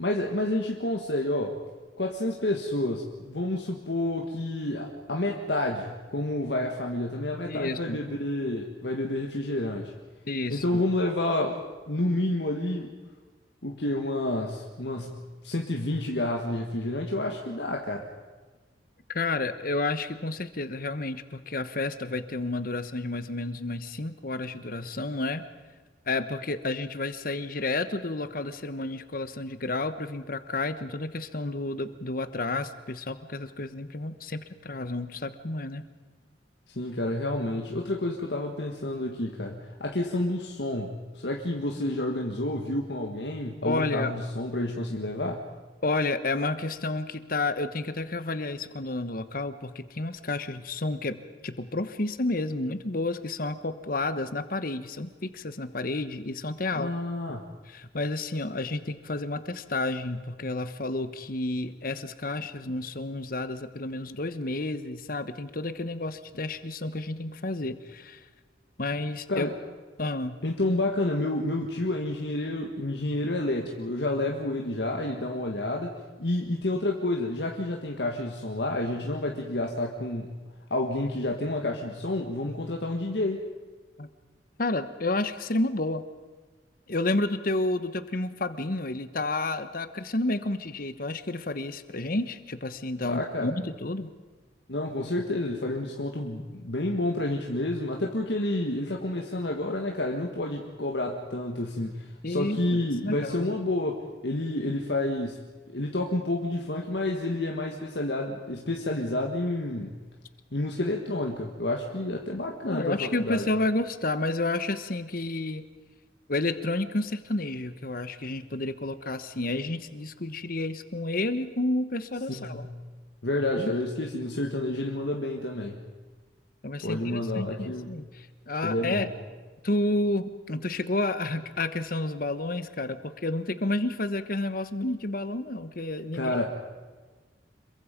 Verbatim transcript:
Mas, mas a gente consegue, ó, quatrocentas pessoas, vamos supor que a metade, como vai a família também, a metade vai Isso, beber, vai beber refrigerante. isso. Então vamos levar no mínimo ali o que? Umas, umas cento e vinte garrafas de refrigerante, eu acho que dá, cara. Cara, eu acho que com certeza, realmente, porque a festa vai ter uma duração de mais ou menos umas cinco horas de duração, não é? É porque a gente vai sair direto do local da cerimônia de colação de grau para vir para cá e tem toda a questão do, do, do atraso do pessoal, porque essas coisas sempre, vão- sempre atrasam, tu sabe como é, né? Sim, cara, realmente. Outra coisa que eu tava pensando aqui, cara, a questão do som. Será que você já organizou, viu com alguém, algum carro de Olha, som pra gente conseguir levar? Olha, é uma questão que tá. Eu tenho que até que avaliar isso com a dona do local, porque tem umas caixas de som que é tipo profissa mesmo, muito boas, que são acopladas na parede, são fixas na parede e são até altas. Ah, Mas assim, ó, a gente tem que fazer uma testagem, porque ela falou que essas caixas não são usadas há pelo menos dois meses, sabe? Tem todo aquele negócio de teste de som que a gente tem que fazer. Mas eu. cara, Ah, então bacana. Meu, meu tio é engenheiro, engenheiro elétrico. Eu já levo ele já, ele dá uma olhada. E, e tem outra coisa, já que já tem caixa de som lá, a gente não vai ter que gastar com alguém que já tem uma caixa de som, vamos contratar um D J. cara, eu acho que seria uma boa. Eu lembro do teu, do teu primo Fabinho, ele tá, tá crescendo bem como D J. Tu acha que ele faria isso pra gente? Tipo assim, dar um Ah, desconto e cara. tudo? Não, com certeza, ele faria um desconto bem bom pra gente mesmo, até porque ele, ele tá começando agora, né, cara? Ele não pode cobrar tanto assim. Só Isso, que vai ser legal. uma boa. Ele, ele faz. Ele toca um pouco de funk, mas ele é mais especializado, especializado em, em música eletrônica. Eu acho que é até bacana Eu pra acho que o faculdade. pessoal vai gostar, mas eu acho assim que o eletrônico e o sertanejo, que eu acho que a gente poderia colocar assim. Aí a gente discutiria isso com ele e com o pessoal da Sim. sala. Verdade, cara, eu esqueci. No sertanejo ele manda bem também. Então vai ser Pode mandar lá interessante que isso aí. que ele Ah, é bom. é. Tu, tu chegou à à questão dos balões, cara, porque não tem como a gente fazer aquele negócio bonito de balão, não, porque ninguém. Cara,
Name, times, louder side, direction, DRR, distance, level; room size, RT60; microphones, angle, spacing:
voice 1, 0.0-1.6 2.0-9.9 10.5-12.9 13.6-18.1 36.7-45.4 56.8-57.4 69.3-69.5 70.4-80.4 80.7-83.4 93.0-93.5 94.7-105.4 105.7-110.0 110.5-113.5 122.3-122.7 123.2-125.8 126.8-128.0 128.6-129.1 136.1-136.5, left 1 dB, 70° left, 1 dB, 1.7 m, -29 dB
voice 2, 7.5-8.0 10.3-10.8 19.1-25.4 26.1-35.8 43.6-44.1 45.8-51.2 51.4-56.9 57.3-57.4 57.7-68.2 68.8-69.5 70.0-70.4 84.0-84.1 84.6-86.1 86.9-94.1 102.2-103.5 112.6-115.7 116.3-122.7 123.6-123.7 126.6-129.1 129.6-136.3, left 2 dB, 55° left, 11 dB, 1.2 m, -30 dB
27.0 x 22.5 x 5.3 m, 1.3 s
head